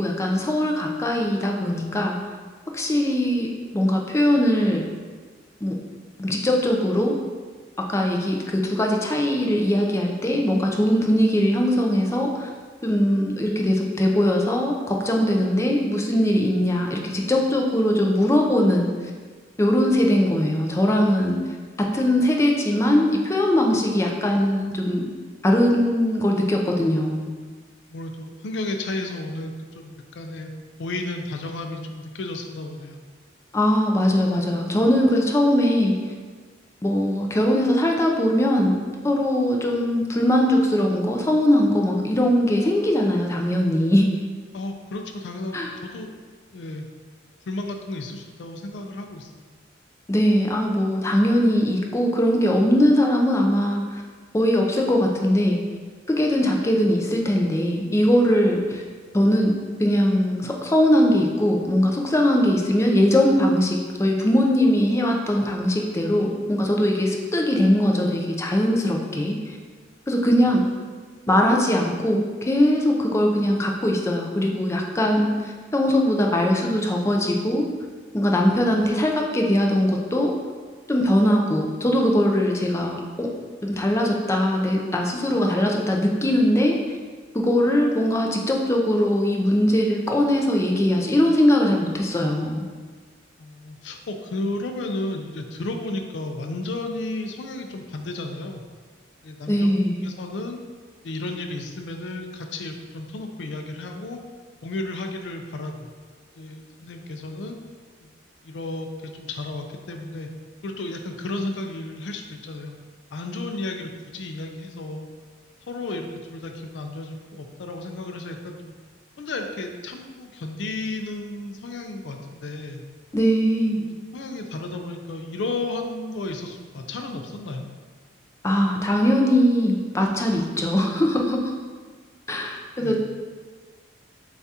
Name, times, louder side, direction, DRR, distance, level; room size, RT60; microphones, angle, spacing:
voice 1, 0.0-2.2 2.7-4.8 5.6-5.7 6.2-7.1 7.9-12.5 12.8-18.9 19.6-21.4 21.8-25.1 25.4-27.3 33.5-35.9 36.8-38.8 39.0-44.1 45.5-45.7 50.1-54.0 54.3-55.6 56.1-58.8 59.1-59.5 59.8-69.6 70.1-70.6 71.3-77.7 78.1-80.3 80.9-83.3 83.6-87.0 87.3-92.6 99.5-100.0 123.1-123.8 128.4-131.5 132.3-133.0, left 1 dB, 15° left, 0 dB, 0.4 m, -21 dB
voice 2, 27.9-30.5 30.8-33.1 44.5-46.1 46.5-46.9 47.5-49.5 93.4-98.6 99.2-100.6 101.0-104.2 104.6-105.9 106.4-107.6 108.0-108.1 108.4-110.3 110.6-112.8 113.1-115.1 115.7-118.7 119.2-122.8 123.8-127.7 132.8-133.0, left 2 dB, 75° left, 4 dB, 0.4 m, -33 dB
6.8 x 2.4 x 2.8 m, 1.5 s
head